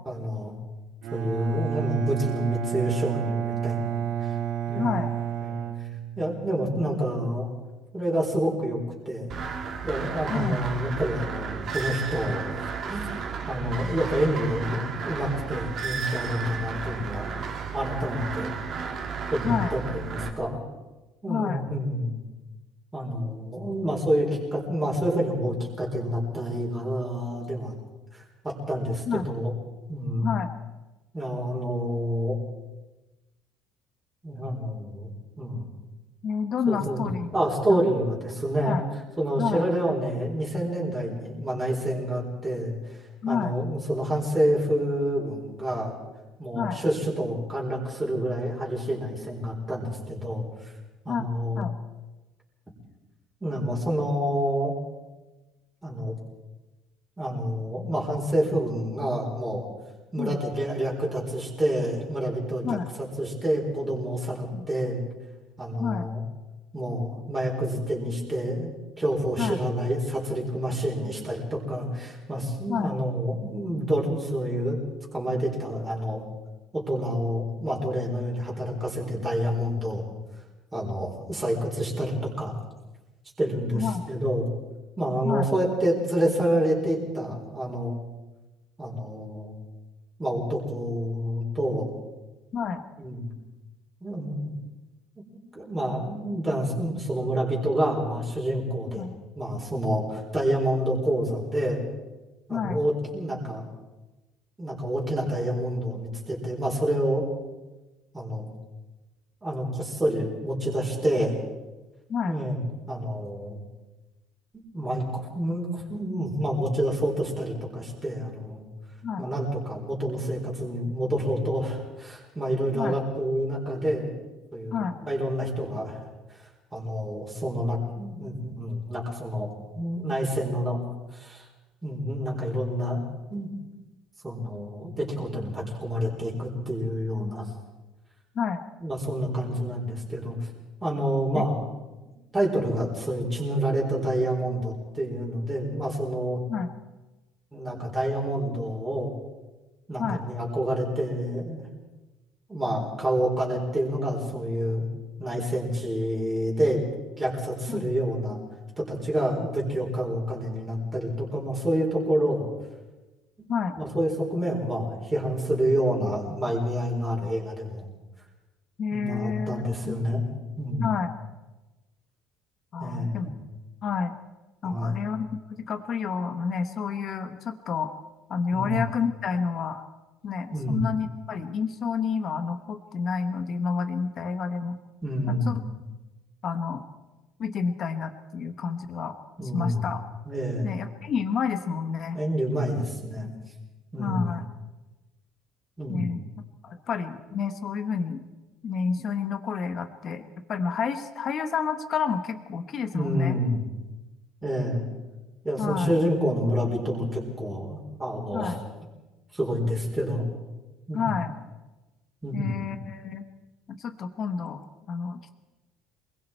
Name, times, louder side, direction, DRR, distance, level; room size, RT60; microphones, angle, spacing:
voice 1, 0.1-0.5 1.1-4.3 4.7-5.0 5.4-5.6 6.2-7.5 7.9-8.8 9.0-9.4 9.8-13.1 13.5-17.3 17.7-18.5 19.3-20.6 21.2-22.2 22.9-27.7 28.1-29.5 29.9-30.3 31.1-32.4 34.2-35.1 35.4-35.7 36.7-37.1 37.3-38.8 39.2-43.0 43.3-46.0 46.4-50.7 51.0-51.6 53.4-54.8 55.8-56.1 57.2-59.6 60.1-65.0 65.6-66.2 66.7-74.8 75.1-76.2 76.7-80.0 80.7-82.5 83.4-84.5 85.0-88.0 88.8-89.5 90.2-91.9 93.0-93.3 94.0-94.5 95.5-99.1 99.3-101.8 102.5-103.7 104.6-107.2 108.1-108.5 109.4-111.3 112.3-113.6 114.5-118.6 119.2-124.1 124.5-126.0 126.7-130.8 131.1-131.4 131.8-133.0 133.3-133.5 134.2-137.4 138.8-140.4 140.8-141.7 142.3-146.4 147.5-149.1 149.9-151.7 152.5-154.9 155.2-156.8 157.2-158.4 158.8-162.5 163.4-163.5 163.8-167.9 168.9-170.3 170.6-171.0 172.8-173.3 174.6-175.0 178.5-178.7 180.5-180.8 185.0-185.6 189.4-189.9 190.2-190.7 192.1-193.3 193.9-194.3 195.8-196.1 202.9-203.7 204.4-204.8 205.4-208.5 209.3-210.3 210.9-211.2 212.2-212.7, equal, 10° right, -4 dB, 4.5 m, -28 dB
Bowed string instrument, 1.0-6.5, right 9 dB, 70° right, 3.3 m, -30 dB
voice 2, 4.7-5.1 10.3-10.6 19.4-19.7 21.3-21.6 29.1-29.2 30.2-30.5 36.2-37.3 37.7-37.9 38.6-38.8 39.4-39.6 43.2-43.5 46.5-46.8 51.1-51.2 51.6-51.8 60.2-60.4 62.6-62.9 64.5-64.6 65.8-66.1 69.4-69.6 72.7-72.9 83.7-84.0 85.2-85.5 92.5-92.8 98.9-99.1 102.5-102.8 112.1-112.4 119.0-119.3 122.7-123.0 124.7-125.0 138.3-138.6 141.3-141.4 146.5-146.7 150.0-150.2 157.7-157.8 163.5-163.8 168.8-170.0 170.8-171.1 172.7-173.3 173.8-174.1 174.6-177.9 178.3-179.8 180.2-184.8 185.3-185.5 186.4-186.8 187.4-189.2 189.5-190.0 190.6-192.2 194.0-194.4 195.9-196.2 196.6-198.2 198.6-203.4 205.6-205.9 208.3-208.6 210.9-211.4 212.3-213.3 213.7-214.6 214.9-215.3, left 6 dB, 35° left, 8 dB, 1.3 m, -29 dB
sound 1, 9.3-20.3, right 6 dB, 35° right, 2.7 m, -33 dB
27.5 x 21.5 x 4.6 m, 1.1 s
cardioid pair, 170°, 0 cm